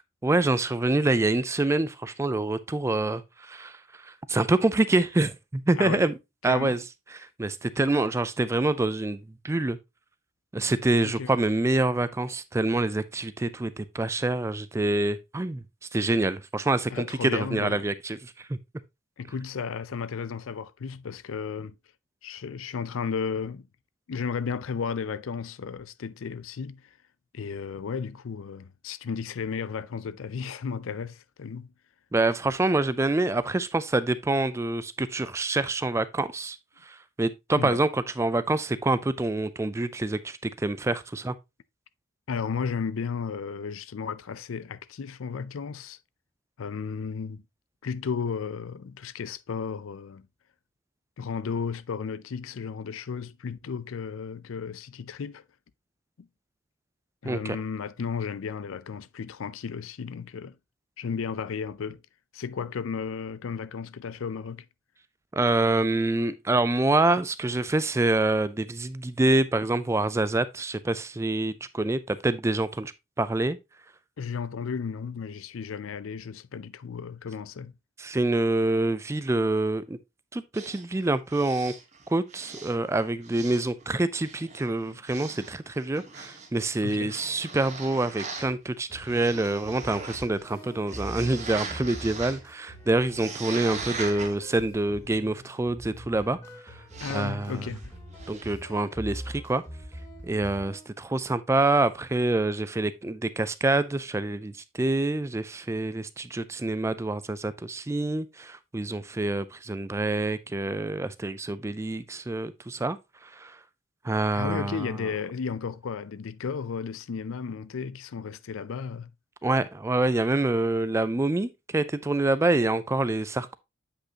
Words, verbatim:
Ouais, j'en suis revenu là il y a une semaine. Franchement, le retour, euh, c'est un peu compliqué. Ah ouais? Ah ouais, Carrément. c- mais c'était tellement, genre j'étais vraiment dans une bulle. C'était, je crois, Ok. mes meilleures vacances, tellement les activités et tout étaient pas chères. J'étais, c'était génial. Franchement, là, c'est Ah, trop compliqué de bien. revenir à la Bah, vie active. écoute, ça, ça m'intéresse d'en savoir plus parce que je, je suis en train de... J'aimerais bien prévoir des vacances euh, cet été aussi. Et euh, ouais, du coup, euh, si tu me dis que c'est les meilleures vacances de ta vie, ça m'intéresse certainement. Bah, franchement, moi, j'ai bien aimé. Après, je pense que ça dépend de ce que tu recherches en vacances. Mais toi, par Ouais. exemple, quand tu vas en vacances, c'est quoi un peu ton, ton but, les activités que tu aimes faire, tout ça? Alors moi, j'aime bien euh, justement être assez actif en vacances. Euh, Plutôt euh, tout ce qui est sport, euh, rando, sport nautique, ce genre de choses, plutôt que, que city trip. Euh, Ok. Maintenant, j'aime bien des vacances plus tranquilles aussi, donc euh, j'aime bien varier un peu. C'est quoi comme, euh, comme vacances que tu as fait au Maroc? Euh, alors moi, ce que j'ai fait, c'est euh, des visites guidées, par exemple pour Arzazat. Je sais pas si tu connais, t'as peut-être déjà entendu parler. J'ai entendu le nom, mais j'y suis jamais allé, je sais pas du tout euh, comment c'est. C'est une euh, ville, euh, une toute petite ville un peu en côte, euh, avec des maisons très typiques. Euh, vraiment, c'est très très vieux, mais Ok, c'est super beau avec plein de petites ruelles. Euh, vraiment, t'as l'impression d'être un peu dans un, un univers un peu médiéval. D'ailleurs, ils ont tourné un peu de scènes de Game of Thrones et tout là-bas. ah ouais, Euh, ok, donc, euh, tu vois un peu l'esprit, quoi. Et euh, c'était trop sympa. Après, euh, j'ai fait les- des cascades, je suis allé les visiter. J'ai fait les studios de cinéma de Ouarzazate aussi, où ils ont fait euh, Prison Break, euh, Astérix et Obélix, euh, tout ça. ah ouais, ok, il y a Euh, des, il y a encore quoi, des décors euh, de cinéma montés qui sont restés là-bas. Ouais, ouais, ouais, il y a même euh, la momie qui a été tournée là-bas et il y a encore les sarcophages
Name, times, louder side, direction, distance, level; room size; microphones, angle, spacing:
voice 1, 0.2-6.1 6.4-6.8 7.1-9.8 10.5-15.6 15.9-18.6 32.1-36.6 36.8-41.4 57.2-57.6 65.3-72.9 73.2-73.6 78.0-80.0 80.3-81.7 82.1-96.4 96.6-96.8 97.1-97.7 98.3-99.6 100.2-113.6 114.0-115.0 119.4-123.6, right 2 dB, 15° right, 0.3 m, -26 dB
voice 2, 6.5-6.8 11.0-11.3 16.9-17.8 19.2-21.7 22.2-23.7 24.1-26.9 27.3-31.7 37.6-37.8 42.3-46.0 46.6-47.4 47.8-50.3 51.2-55.4 56.2-56.3 57.2-60.6 61.0-62.0 62.3-64.6 74.2-77.7 84.9-85.0 86.8-87.2 97.0-97.9 114.3-119.1, left 6 dB, 80° left, 0.4 m, -34 dB
sound 1, 80.5-82.9 83.2-83.9 84.2-88.5 89.0-90.5 90.8-92.5 93.1-94.4 96.9-97.3 97.6-97.8 98.1-98.5, right 4 dB, 35° right, 1.2 m, -40 dB
sound 2, 88.9-100.9, equal, 10° left, 2.5 m, -43 dB
8.3 x 5.2 x 2.8 m
head